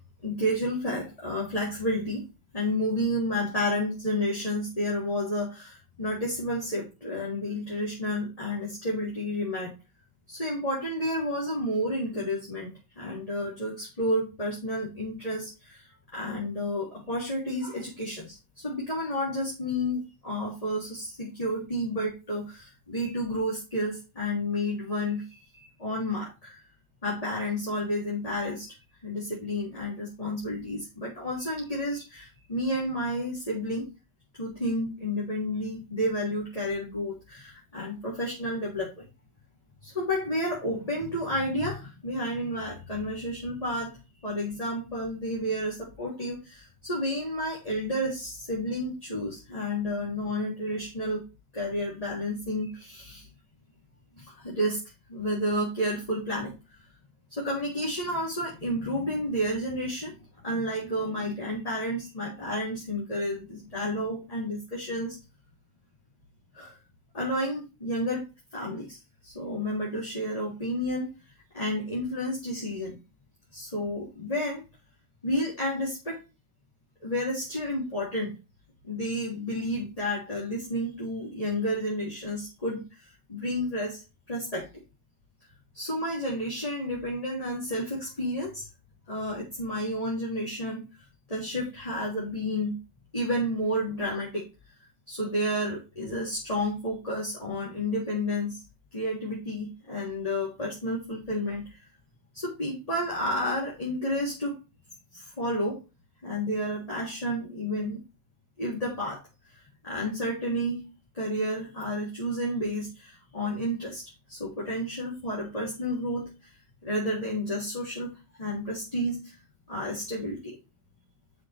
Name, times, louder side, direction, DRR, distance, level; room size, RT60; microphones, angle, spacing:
voice 1, 0.2-2.2 2.5-9.7 10.3-26.6 27.0-28.7 29.0-33.9 34.3-39.1 39.8-51.2 51.5-53.3 54.2-54.8 55.1-56.5 57.3-60.2 60.4-65.2 66.5-66.8 67.1-68.2 68.5-71.1 71.5-73.0 73.5-74.6 75.2-76.2 77.0-78.3 78.8-84.0 84.3-84.7 85.7-88.7 89.1-90.9 91.3-92.8 93.1-94.4 95.1-98.6 98.9-101.8 102.3-104.6 105.1-105.8 106.2-108.0 108.6-109.2 109.8-114.0 114.3-116.5 116.8-118.1 118.4-119.4 119.7-120.6, equal, 20° left, -6 dB, 3.5 m, -31 dB
11.0 x 6.5 x 3.5 m, 0.27 s
omnidirectional pair, 2.0 m